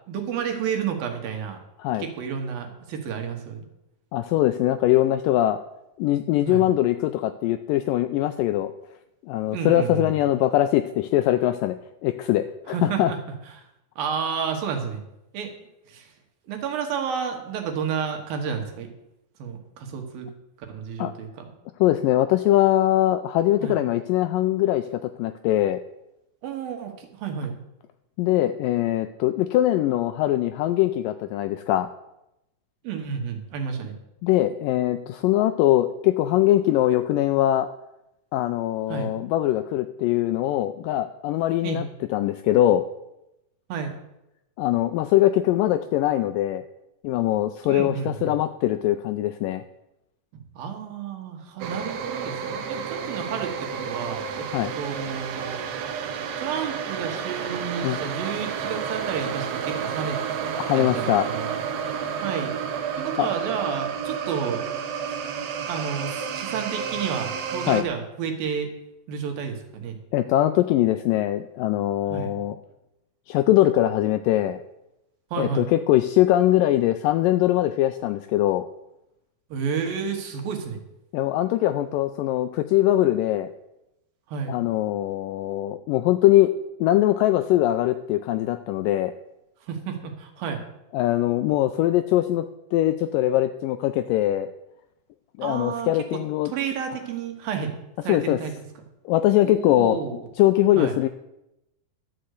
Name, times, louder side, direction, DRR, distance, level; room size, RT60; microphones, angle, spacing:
voice 1, 0.1-1.6 2.0-3.6 6.5-6.7 9.5-10.1 12.7-13.2 13.5-13.7 14.0-15.0 15.3-15.5 15.9-16.1 16.5-18.9 19.4-20.3 20.7-21.4 23.6-23.8 26.4-27.5 32.8-33.9 38.9-39.1 41.6-41.8 43.7-43.9 47.6-48.3 50.6-54.5 54.8-55.6 56.4-60.2 60.7-61.5 62.2-62.5 62.9-64.6 65.7-68.7 69.1-70.0 72.1-72.3 75.3-75.7 79.5-80.8 84.3-84.6 89.6-90.6 95.4-97.7 98.0-98.5 99.4-100.1 100.7-100.9, right 7 dB, 75° right, 4 dB, 3.2 m, -31 dB
voice 2, 4.1-5.6 6.0-8.7 9.3-11.8 12.0-13.1 21.0-21.1 21.8-25.8 28.2-31.9 34.2-37.7 38.3-41.9 42.1-42.8 44.6-46.6 47.0-49.6 54.5-54.7 57.8-58.0 60.6-61.3 63.2-63.3 67.6-67.9 70.1-72.6 73.3-74.6 75.4-78.7 81.1-83.5 84.5-86.5 86.8-89.1 90.9-92.5 92.7-94.5 95.4-96.5 98.1-98.4 99.1-100.0 100.4-101.1, left 14 dB, 85° left, 10 dB, 1.9 m, -22 dB
sound 1, 51.6-67.8, right 7 dB, 90° right, 1.4 m, -31 dB
12.0 x 6.6 x 7.9 m, 0.89 s
omnidirectional pair, 4.3 m